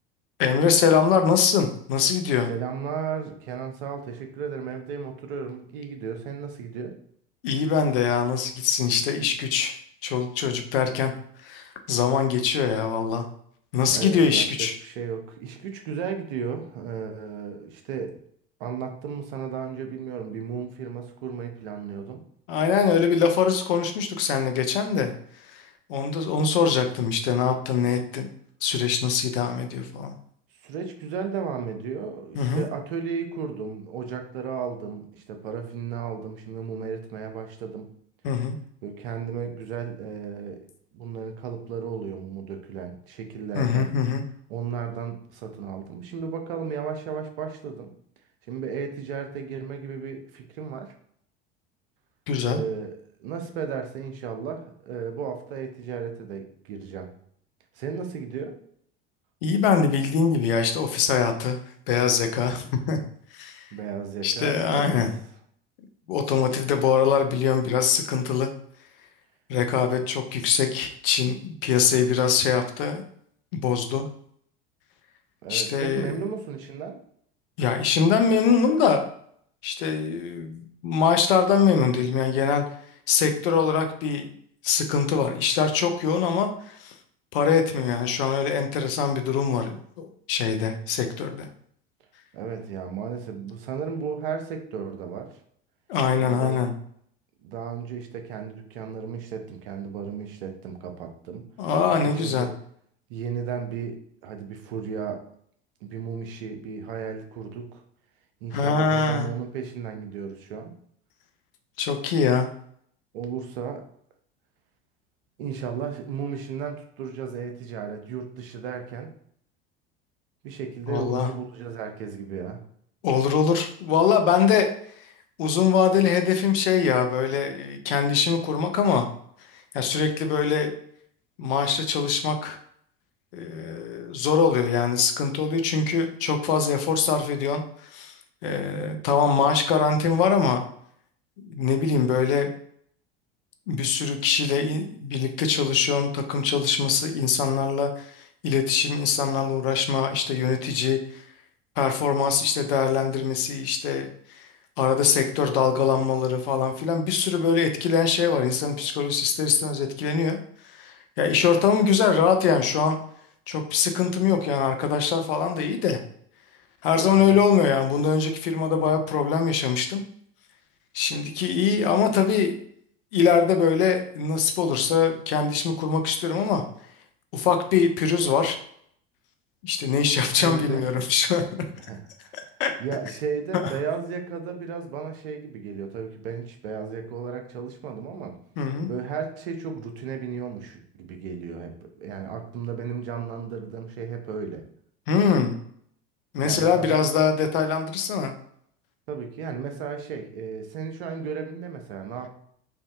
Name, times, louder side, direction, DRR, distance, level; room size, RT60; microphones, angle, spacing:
voice 1, 0.4-2.5 7.4-9.7 10.0-11.1 11.4-13.2 13.7-14.7 22.5-25.1 25.5-25.6 25.9-28.3 28.6-30.1 32.3-32.7 38.2-38.6 43.5-44.2 52.3-52.6 59.4-61.6 61.9-63.0 63.3-63.6 64.2-65.2 66.1-68.5 69.5-73.0 73.5-74.1 75.5-76.2 77.6-79.1 79.6-82.6 83.1-84.3 84.6-86.9 87.3-91.5 95.9-96.7 101.6-102.5 108.5-109.3 111.8-112.5 120.9-121.3 123.0-124.7 125.4-129.1 129.7-130.7 131.4-132.6 133.3-137.6 137.9-138.2 138.4-140.6 141.4-142.5 143.7-148.1 148.4-151.0 151.8-154.1 154.4-154.5 154.8-160.4 160.8-163.0 163.5-166.0 166.8-170.0 170.9-172.5 173.1-176.6 177.3-178.6 179.6-181.4 182.6-182.7 183.5-183.6 188.6-188.9 195.1-195.6 196.3-198.3, left 6 dB, 65° left, 6 dB, 0.6 m, -23 dB
voice 2, 2.5-7.0 13.9-18.2 18.6-22.2 30.6-37.9 38.8-40.7 40.9-43.9 44.5-47.9 48.5-50.9 52.4-57.1 57.8-58.6 63.7-65.0 75.4-77.0 92.3-95.4 96.2-96.6 97.4-101.4 102.0-102.5 103.1-105.2 105.8-107.8 108.4-110.7 113.1-113.8 115.4-119.1 120.4-122.6 166.9-167.5 180.4-180.9 181.8-182.3 182.8-188.4 188.9-194.6 196.4-197.1 199.1-202.3, right 6 dB, 65° right, 5 dB, 0.6 m, -34 dB
3.4 x 2.5 x 2.3 m, 0.65 s
figure-of-eight pair, 75°, 30 cm